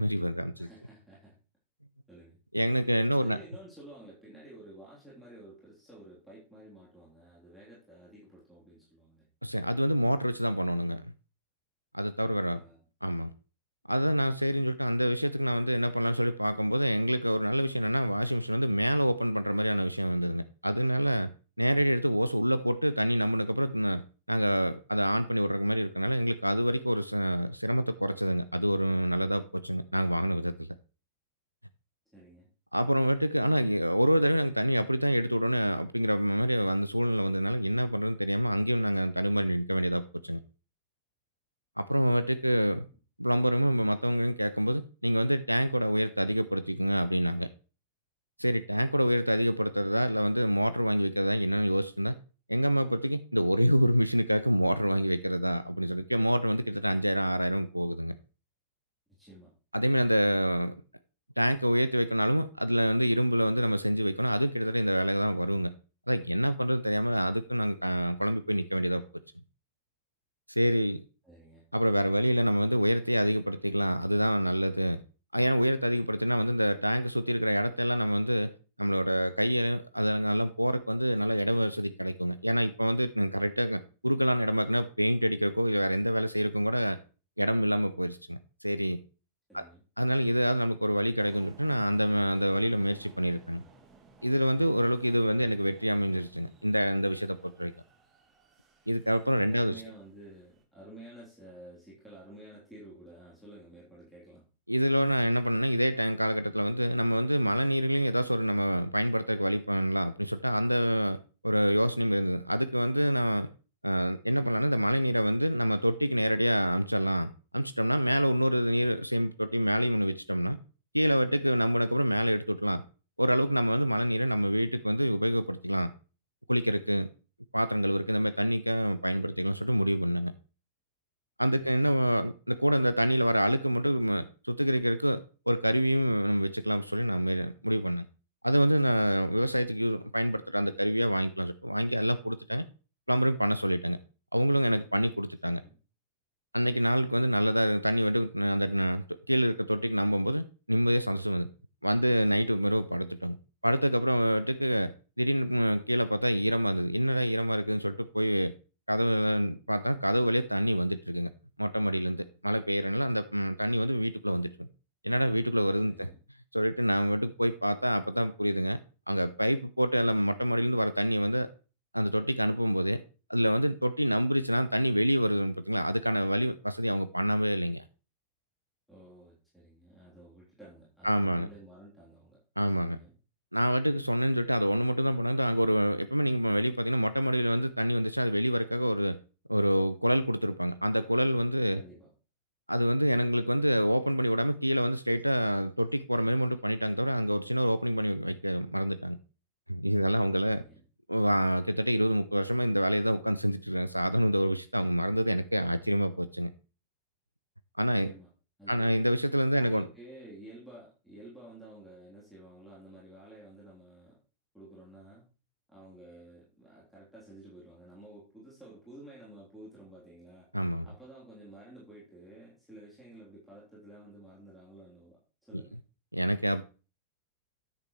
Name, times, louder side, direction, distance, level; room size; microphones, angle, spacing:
voice 1, 0.0-0.7 2.5-3.4 9.4-11.0 11.9-12.6 13.0-13.3 13.9-21.3 21.6-24.0 24.3-30.7 32.7-40.4 41.8-42.8 43.2-47.5 48.4-52.2 52.5-58.2 59.7-60.7 61.4-65.7 66.1-69.0 70.5-71.0 71.7-75.0 75.3-78.5 78.8-87.0 87.4-89.0 89.5-89.6 90.0-93.6 94.2-97.7 98.9-99.7 104.7-113.5 113.8-120.6 120.9-122.8 123.2-125.9 126.5-127.1 127.5-130.3 131.4-135.2 135.5-138.1 138.4-142.6 143.1-144.0 144.3-145.6 146.5-151.5 151.8-153.4 153.6-158.5 158.9-161.3 161.6-164.7 165.0-166.1 166.5-168.8 169.1-171.5 171.9-173.0 173.3-177.8 181.0-181.5 182.6-183.0 183.5-189.2 189.5-191.8 192.7-199.2 199.7-200.6 201.1-206.5 207.8-208.1 208.7-209.9 220.5-220.9 226.1-226.6, equal, 90° right, 0.4 m, -27 dB
voice 2, 0.6-1.4 2.1-2.4 2.8-9.3 12.2-13.2 32.1-32.5 59.2-59.5 71.2-71.6 89.5-89.8 95.2-95.6 99.5-104.4 145.5-145.8 165.8-166.2 178.9-182.4 182.8-183.2 191.7-192.1 200.4-200.8 208.0-208.3 208.6-209.1 209.5-214.2 214.5-215.3 215.7-220.5 220.8-225.2 225.5-225.8, right 1 dB, ahead, 3.5 m, -51 dB
sound 1, 91.2-100.6, right 4 dB, 25° right, 1.9 m, -59 dB
9.9 x 8.2 x 3.2 m
figure-of-eight pair, 90°, 0 cm